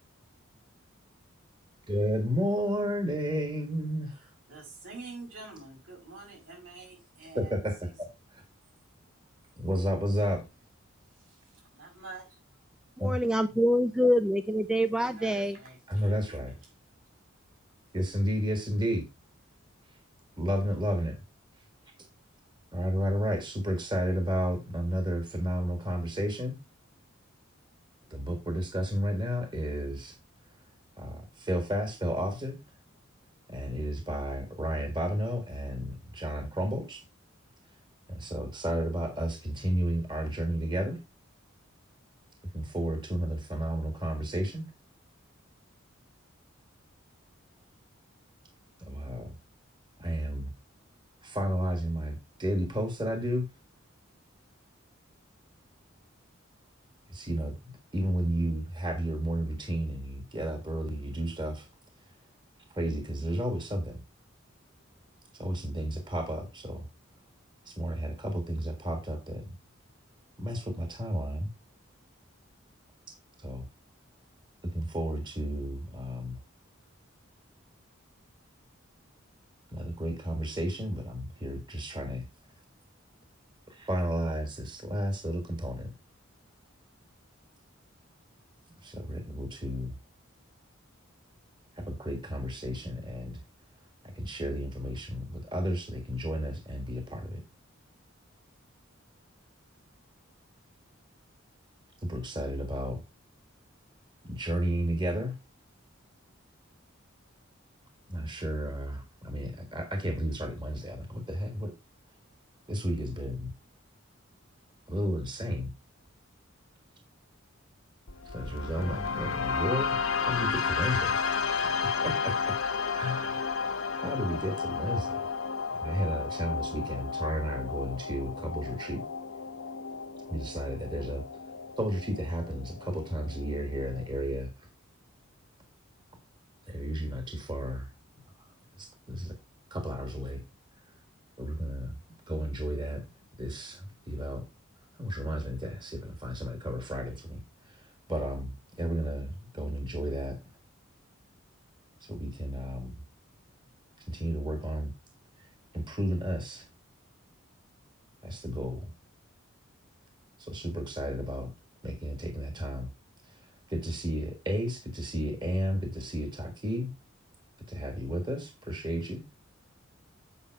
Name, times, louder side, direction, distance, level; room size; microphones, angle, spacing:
voice 1, 1.9-4.2 8.0-8.4 9.6-10.4 13.0-13.2 15.9-16.5 17.9-19.0 20.4-21.2 22.7-26.6 28.1-30.1 31.0-32.6 33.5-37.0 38.1-41.0 42.5-44.6 48.8-49.3 50.0-50.5 51.2-53.5 57.1-57.6 57.9-61.7 62.7-64.0 65.4-66.9 67.7-69.4 70.4-71.5 73.4-73.7 74.6-76.4 79.7-82.2 83.7-85.9 88.8-90.0 91.8-93.4 94.0-97.4 102.0-103.0 104.3-105.3 108.1-111.7 112.7-113.5 114.9-115.7 118.3-121.2 121.8-122.5 122.9-123.5 123.9-125.2 125.8-129.0 130.3-131.2 131.8-134.5 136.7-137.9 138.8-139.3 139.7-140.4 141.4-142.0 142.3-143.0 143.4-144.4 145.0-148.5 148.8-150.4 152.1-152.9 154.1-154.9 155.4-155.5 155.7-156.6 158.2-158.9 160.4-161.5 161.8-162.9 163.7-166.9 167.7-169.2, equal, 20° right, 1.4 m, -32 dB
voice 2, 4.1-7.9 11.1-12.4 15.0-16.6, right 3 dB, 75° right, 6.0 m, -47 dB
voice 3, 13.0-15.6, equal, 5° right, 0.4 m, -25 dB
sound 1, 118.1-134.1, left 5 dB, 85° left, 1.0 m, -33 dB
8.5 x 5.6 x 4.5 m
head